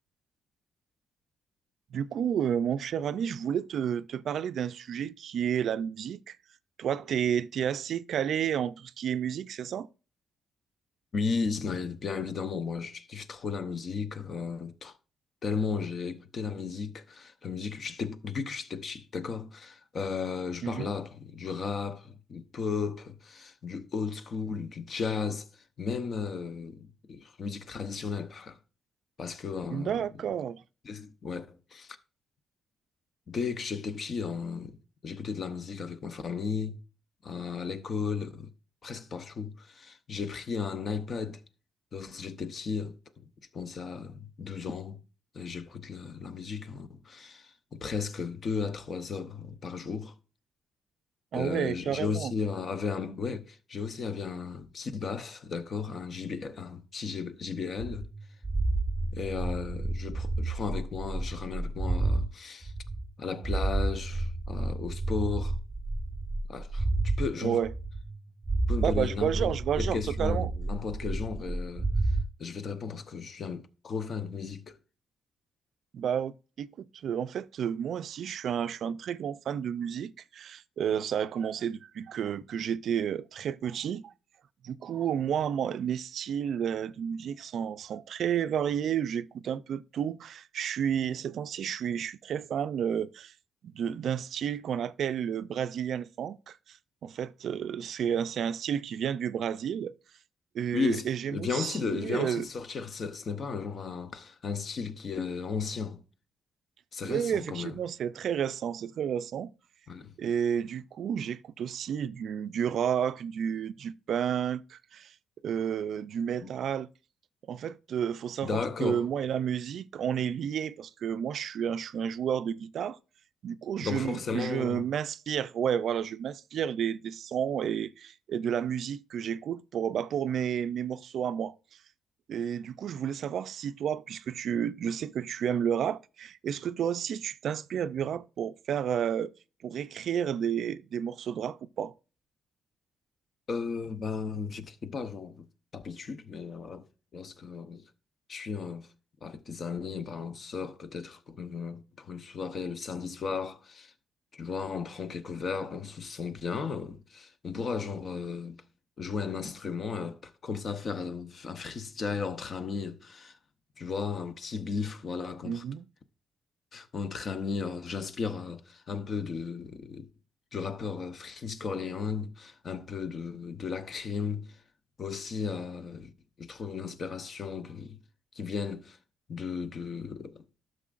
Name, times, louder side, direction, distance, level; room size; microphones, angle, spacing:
voice 1, 1.9-6.4 6.8-9.9 20.6-20.9 29.7-30.6 51.3-52.3 67.4-67.7 68.8-70.5 75.9-84.1 84.6-93.3 93.7-96.8 97.0-99.9 100.5-102.4 107.1-109.5 110.2-115.1 115.4-116.9 117.5-123.0 123.4-131.5 132.3-139.3 139.6-141.9 165.4-165.9, right 8 dB, 65° right, 0.4 m, -31 dB
voice 2, 11.1-14.9 15.4-25.5 25.8-28.6 29.2-30.0 30.8-32.0 33.3-34.8 35.0-36.8 37.2-38.5 38.8-41.4 41.9-43.0 43.5-45.0 45.3-50.1 51.3-58.1 59.1-62.7 63.2-65.6 66.5-67.6 68.7-71.9 72.4-74.8 100.7-106.0 106.9-107.8 109.9-110.2 116.4-116.6 118.4-119.0 123.8-124.9 143.5-145.5 145.7-146.9 147.1-147.8 148.3-148.9 149.2-153.9 154.3-158.6 159.0-163.4 163.8-165.6 166.7-170.1 170.5-174.5 175.0-176.1 176.4-178.0 178.3-179.0 179.3-180.4, left 5 dB, 45° left, 0.8 m, -35 dB
sound 1, 57.8-62.3 62.6-67.3 67.6-68.2 68.4-72.3, right 2 dB, 15° right, 0.7 m, -31 dB
12.0 x 6.4 x 2.5 m
cardioid pair, 120°, 0 cm